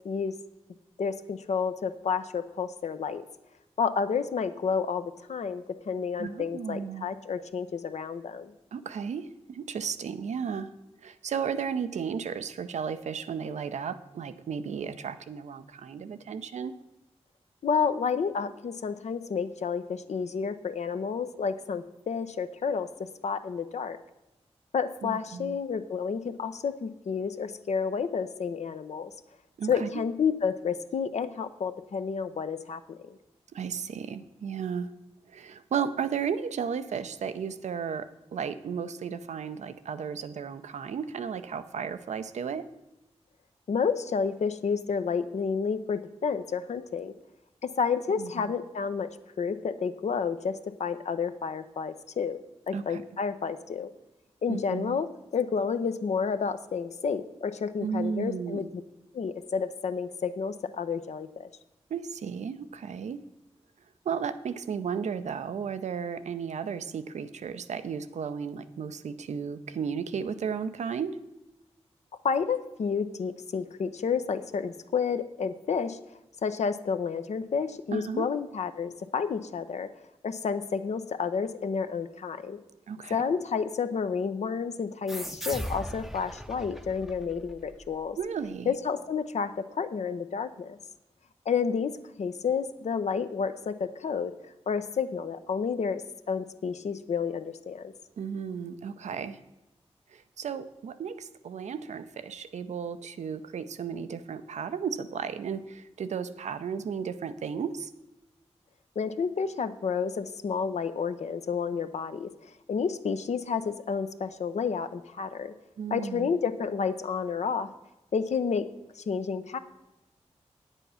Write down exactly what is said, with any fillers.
use this control to flash or pulse their lights, while others might glow all the time depending on things like Oh, touch or changes around them. okay. Interesting. Yeah. So, are there any dangers for jellyfish when they light up, like maybe attracting the wrong kind of attention? Well, lighting up can sometimes make jellyfish easier for animals like some fish or turtles to spot in the dark. But Mhm. flashing or glowing can also confuse or scare away those same animals, so it Okay. can be both risky and helpful depending on what is happening. I see. Yeah. Well, are there any jellyfish that use their light mostly to find like others of their own kind, kind of like how fireflies do it? Most jellyfish use their light mainly for defense or hunting, and scientists Hmm. haven't found much proof that they glow just to find other fireflies too, like, Okay. like fireflies do. In Hmm. general, their glowing is more about staying safe or tricking predators in the Mm, deep sea instead of sending signals to other jellyfish. I see. Okay. Well, that makes me wonder though, are there any other sea creatures that use glowing like mostly to communicate with their own kind? Quite a few deep sea creatures, like certain squid and fish, such as the lanternfish, use Uh-huh. glowing patterns to find each other or send signals to others in their own kind. Okay. Some types of marine worms and tiny squid also flash light during their mating rituals. This Really? helps them attract a partner in the darkness. And in these cases, the light works like a code or a signal that only their s- own species really understands. Mm, okay. So, what makes lanternfish able to create so many different patterns of light? And do those patterns mean different things? Lanternfish have rows of small light organs along their bodies, and each species has its own special layout and pattern. By turning Mm, different lights on or off, they can make changing patterns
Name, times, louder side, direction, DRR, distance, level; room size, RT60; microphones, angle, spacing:
voice 1, 1.0-3.2 3.8-8.5 17.6-24.0 24.7-29.1 29.7-33.2 43.7-47.1 47.6-49.1 49.4-52.4 52.7-53.9 54.4-55.1 55.3-58.7 59.1-61.5 72.2-76.0 76.4-79.9 80.2-82.6 83.1-88.2 88.7-90.8 91.5-91.9 92.2-96.0 96.3-97.9 109.0-112.3 112.7-115.5 115.9-117.7 118.1-118.7 119.0-119.6, left 6 dB, 75° left, 10 dB, 0.6 m, -30 dB
voice 2, 6.2-7.1 8.7-10.7 11.0-16.8 25.0-25.6 29.6-29.9 33.5-34.9 35.3-42.7 48.2-48.5 52.7-53.0 54.5-55.0 57.8-58.6 61.9-63.2 64.0-71.2 77.9-78.3 82.9-83.2 88.2-88.7 98.2-99.4 100.1-107.9 115.8-116.3, right 6 dB, 90° right, 11 dB, 0.5 m, -34 dB
sound 1, 85.1-88.3, equal, ahead, 0.6 m, -39 dB
9.3 x 8.2 x 5.6 m, 0.98 s
cardioid pair, 45°, 12 cm